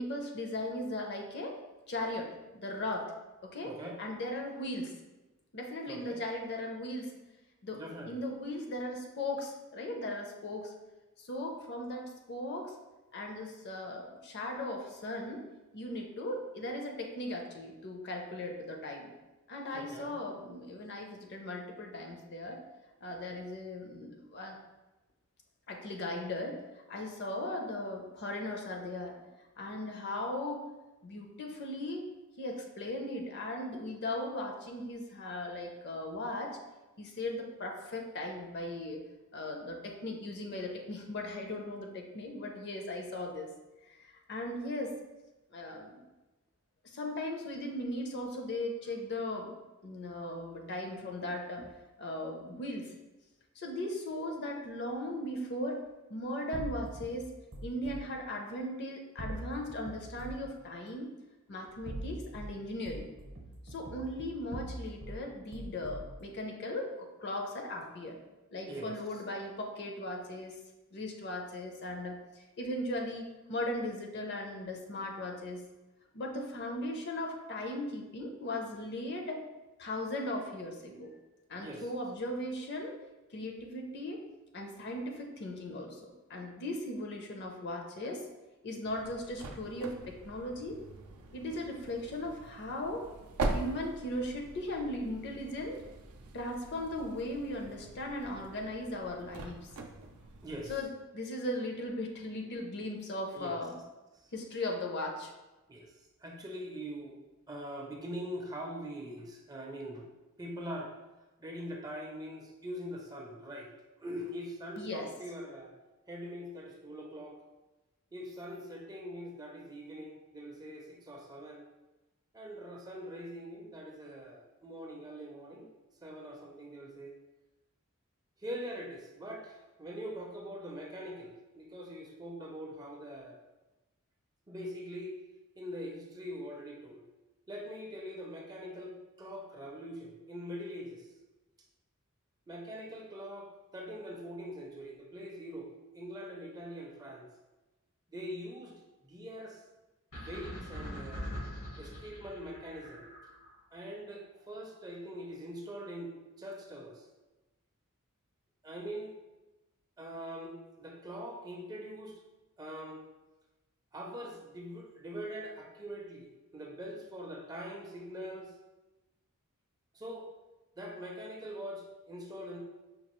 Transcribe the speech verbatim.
temple's design is uh, like a chariot, the Rath, okay? okay, and there are wheels. Definitely, okay. in the chariot there are wheels. The, in the wheels there are spokes, right? There are spokes. So from that spokes and this uh, shadow of sun, you need to. There is a technique actually to calculate the time. And I okay. saw, even I visited multiple times there. Uh, there is a uh, actually guided. I saw the foreigners are there and how beautifully he explained it, and without watching his uh, like uh, watch, he said the perfect time by uh, the technique, using by the technique, but I don't know the technique, but yes, I saw this. And yes, uh, sometimes within minutes also they check the uh, time from that uh, uh, wheels. So this shows that long before modern watches, Indian had advantage, advanced understanding of time, mathematics and engineering. So only much later did uh, mechanical clocks are appear, like yes. followed by pocket watches, wrist watches, and uh, eventually modern digital and uh, smart watches. But the foundation of timekeeping was laid thousands of years ago, and yes. through observation, creativity, and scientific thinking also. And this evolution of watches is not just a story of technology; it is a reflection of how human curiosity and intelligence transform the way we understand and organize our lives. Yes. So this is a little bit, little glimpse of Yes. uh, history of the watch. Yes. Actually, you uh, beginning how these, I mean, people are reading the time means using the sun, right? If sun stops Yes. your uh, head means that is twelve o'clock. If sun setting means that is evening, they will say six or seven. And r- sun rising means that is a morning, early morning, seven or something they will say. Earlier it is, but when you talk about the mechanical, because you spoke about how the basically in the history you already told. Let me tell you the mechanical clock revolution in Middle Ages. Mechanical clock, thirteenth and fourteenth century, the place Europe, England and Italy and France. They used gears, weights and uh, escapement mechanism. And first, I think it is installed in church towers. I mean, um, the clock introduced um, hours div- divided accurately, the bells for the time signals. So that mechanical watch installed in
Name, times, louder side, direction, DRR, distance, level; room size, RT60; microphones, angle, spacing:
voice 1, 0.0-1.6 1.9-3.1 3.4-3.7 4.0-4.9 5.5-7.2 7.6-7.8 8.1-10.7 11.2-12.8 13.1-15.4 15.7-19.1 19.5-22.6 23.0-24.6 25.7-26.6 26.9-29.1 29.6-30.7 31.0-32.1 32.4-36.6 37.0-39.0 39.3-43.5 43.8-44.9 45.5-46.0 46.8-49.5 49.8-51.6 52.0-52.9 53.6-55.8 56.1-57.3 57.6-61.1 61.5-63.1 63.6-68.2 68.5-70.5 70.9-75.6 76.1-79.4 79.8-81.1 81.5-83.0 83.3-84.2 84.5-88.3 88.6-90.8 91.3-93.1 93.4-95.8 96.3-99.6 100.7-103.8 104.3-105.3 114.8-115.1, left 1 dB, 50° left, 2 dB, 0.5 m, -38 dB
voice 2, 3.6-4.0 5.9-6.2 7.8-8.2 19.7-20.1 51.6-51.7 68.7-68.9 81.5-81.9 100.4-100.8 103.3-103.6 105.7-105.9 106.2-107.2 107.5-110.0 110.4-111.0 111.4-113.7 114.0-115.7 116.1-117.4 118.1-121.7 122.3-125.7 126.0-127.2 128.4-133.4 134.5-135.2 135.6-137.0 137.5-138.9 139.2-141.1 142.5-147.3 148.1-149.6 150.1-151.3 151.8-153.1 153.7-156.1 156.4-157.1 158.6-159.1 160.0-162.1 162.6-163.0 163.9-168.5 169.9-170.3 170.8-172.6, equal, 15° right, -1 dB, 0.4 m, -43 dB
sound 1, 56.5-58.0 59.2-60.5 61.7-62.5 62.9-65.2 65.5-66.2, right 1 dB, 50° right, 0.7 m, -42 dB
sound 2, 88.8-100.9, right 2 dB, 90° right, 0.4 m, -42 dB
sound 3, 150.1-153.6, equal, 80° left, 1.1 m, -42 dB
5.1 x 2.3 x 3.0 m, 1.1 s
head